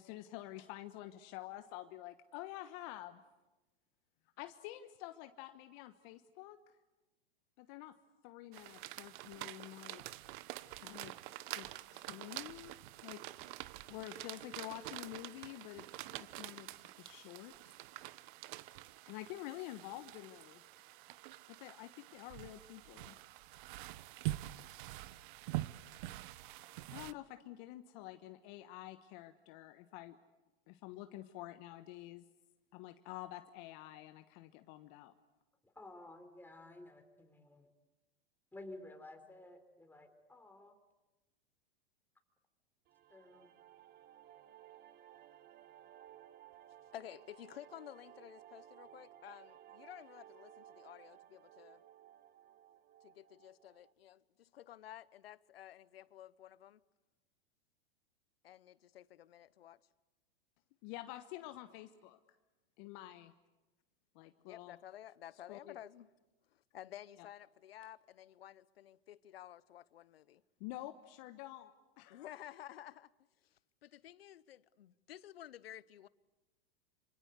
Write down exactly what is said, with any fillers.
As soon as Hillary finds one to show us, I'll be like, oh yeah, I have. I've seen stuff like that maybe on Facebook, but they're not three minutes. They're like, like, where it feels like you're watching a movie, but it's, it's more like it's short. And I get really involved in them. But they, I think they are real people. I don't know if I can get into like an A I character. If I, if I'm looking for it nowadays, I'm like, oh, that's A I, and I kind of get bummed out. Oh yeah, I know what you mean. When you realize it, you're like, oh. Okay, if you click on the link that I just posted real quick, um, you don't even have to listen to the audio to be able to to get the gist of it. You know, just click on that, and that's uh, an example of one of them. And it just takes like a minute to watch. Yeah, but I've seen those on Facebook in my like little. Yep, that's how they that's how they advertise them. And then you yeah. sign up for the app, and then you wind up spending fifty dollars to watch one movie. Nope, sure don't. But the thing is that this is one of the very few.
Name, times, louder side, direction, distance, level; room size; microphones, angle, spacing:
voice 1, 0.0-3.2 4.4-6.6 7.6-8.0 8.2-10.0 10.6-11.2 11.5-12.7 13.0-13.2 13.9-17.8 19.1-20.6 21.5-23.2 26.9-30.2 30.7-32.3 32.7-35.1 60.8-62.2 62.8-63.3 64.1-64.8 65.5-65.8 67.2-67.3 70.6-72.4, left 15 dB, 50° left, 1.3 m, -49 dB
sound 1, 8.5-27.1, right 17 dB, 55° right, 0.9 m, -46 dB
voice 2, 35.8-37.7 38.5-40.7 43.1-43.5, left 2 dB, 5° left, 3.7 m, -53 dB
sound 2, 42.9-53.9, right 11 dB, 35° right, 1.2 m, -59 dB
voice 3, 46.9-51.8 53.0-56.8 58.4-59.8 64.4-66.1 66.5-70.4 72.1-73.1 73.4-76.1, left 12 dB, 80° left, 0.9 m, -53 dB
26.5 x 26.5 x 8.2 m
hypercardioid pair, 115°, 30 cm